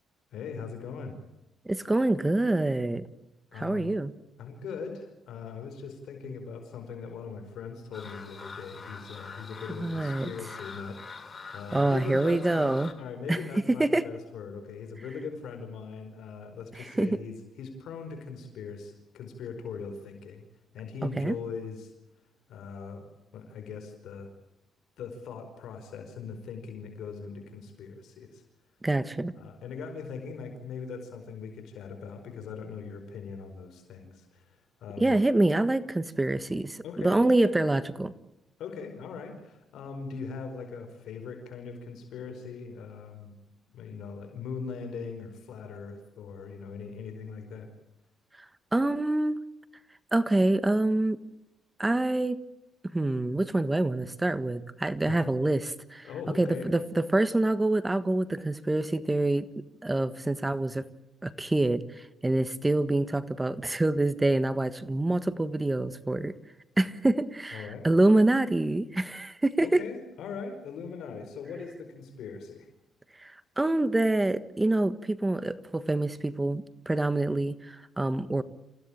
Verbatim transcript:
Hey, how's it going? It's going good. How are Um, you? I'm good. Uh, I was just thinking about something that one of my friends told me the other day. He's uh, he's a bit of a What? spiritual nut. Uh, Oh, maybe here we that's not, all go. right, maybe that's not the best word. Okay, he's a really good friend of mine. Uh, let's just say he's he's prone to conspiracy conspiratorial thinking, and he Okay. enjoys, uh, I guess the the thought process and the thinking that goes into conspiracies. Gotcha. Uh, and it got me thinking, like, maybe that's something we could chat about because I don't know your opinion on those things. Yeah, Um, hit me. I like conspiracies, but okay, only if they're logical. okay, all right. Um, do you have like a favorite kind of conspiracy? Um, you know, like moon landing or flat Earth or you know any anything like that? Um, okay. Um, I hmm, which one do I want to start with? I, I have a list. Oh, Okay, the, okay. the the first one I'll go with, I'll go with the conspiracy theory of since I was a, a kid, and it's still being talked about till this day, and I watch multiple videos for it. All right. Illuminati. Okay, all right. Illuminati. So what is the conspiracy? Um, that, you know, people, uh, for famous people predominantly, um, or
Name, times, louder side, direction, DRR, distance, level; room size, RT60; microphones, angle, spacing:
voice 1, 0.3-1.1 3.5-4.0 4.4-20.4 20.7-21.9 22.5-23.0 23.3-24.3 25.0-28.4 29.4-35.2 36.8-37.2 38.6-43.3 43.7-47.7 55.1-55.2 56.0-56.7 67.5-67.8 69.6-72.7, left 5 dB, 75° left, 6 dB, 4.9 m, -40 dB
voice 2, 1.6-3.1 3.5-4.1 9.8-10.3 11.7-12.9 13.3-13.4 13.8-14.0 17.0-17.2 21.0-21.3 28.8-29.3 35.0-38.1 48.7-49.4 50.1-51.2 51.8-52.4 52.9-56.1 56.4-59.5 59.8-60.9 61.2-66.4 66.8-69.7 73.2-78.4, right 2 dB, 15° right, 13 dB, 1.4 m, -26 dB
sound 1, 7.9-12.9, left 4 dB, 35° left, 3.8 m, -44 dB
28.5 x 16.5 x 8.7 m, 0.92 s
cardioid pair, 90°, 0 cm